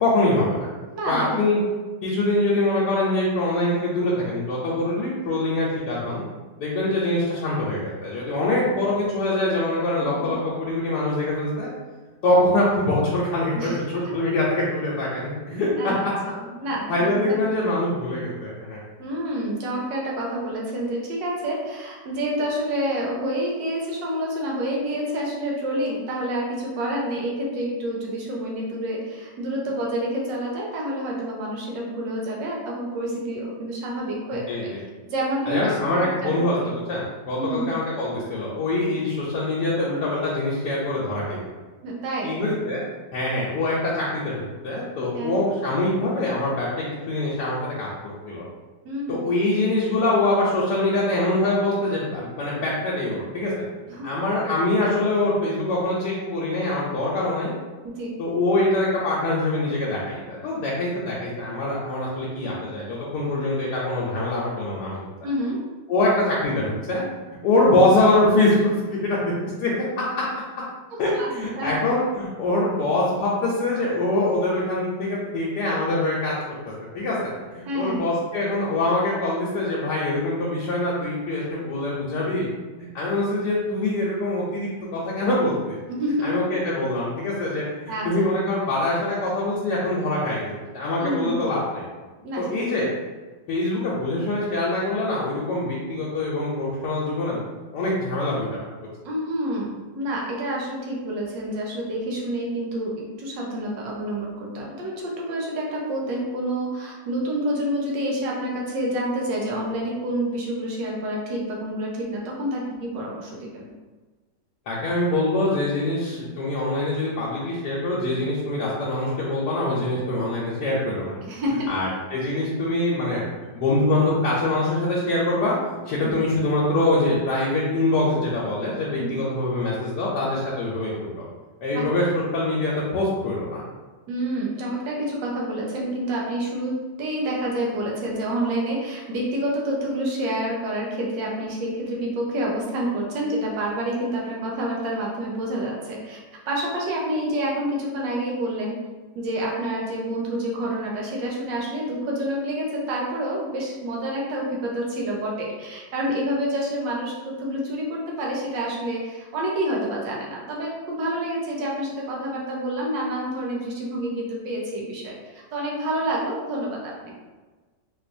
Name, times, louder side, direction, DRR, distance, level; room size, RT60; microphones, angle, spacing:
voice 1, 0.0-0.7 1.1-1.6 2.0-6.2 6.6-11.7 12.2-16.1 16.9-18.8 34.5-34.8 35.5-41.4 42.2-42.8 43.1-47.9 48.2-48.4 49.1-53.5 54.0-57.5 58.2-65.0 65.9-67.0 67.4-69.3 69.6-70.2 71.0-76.3 76.7-82.5 82.8-85.8 86.2-91.8 92.4-92.9 93.5-97.4 97.7-98.5 114.7-121.2 121.7-123.2 123.5-125.6 125.9-131.2 131.6-133.6, left 2 dB, 75° left, -6 dB, 1.2 m, -24 dB
voice 2, 0.9-1.3 13.5-13.8 15.8-16.0 16.4-17.4 19.0-34.7 35.1-35.8 36.2-36.4 37.4-37.7 41.8-42.4 45.2-45.4 48.8-49.2 53.9-54.1 57.8-58.1 65.2-65.6 70.9-71.3 71.6-71.9 77.7-78.0 85.9-86.4 87.9-88.1 91.0-91.4 92.2-92.5 99.0-113.7 121.2-121.7 126.0-126.1 129.0-129.1 131.7-131.8 134.1-148.8 149.2-167.1, right 1 dB, 85° right, -3 dB, 1.5 m, -28 dB
4.2 x 2.4 x 2.5 m, 1.3 s
omnidirectional pair, 1.9 m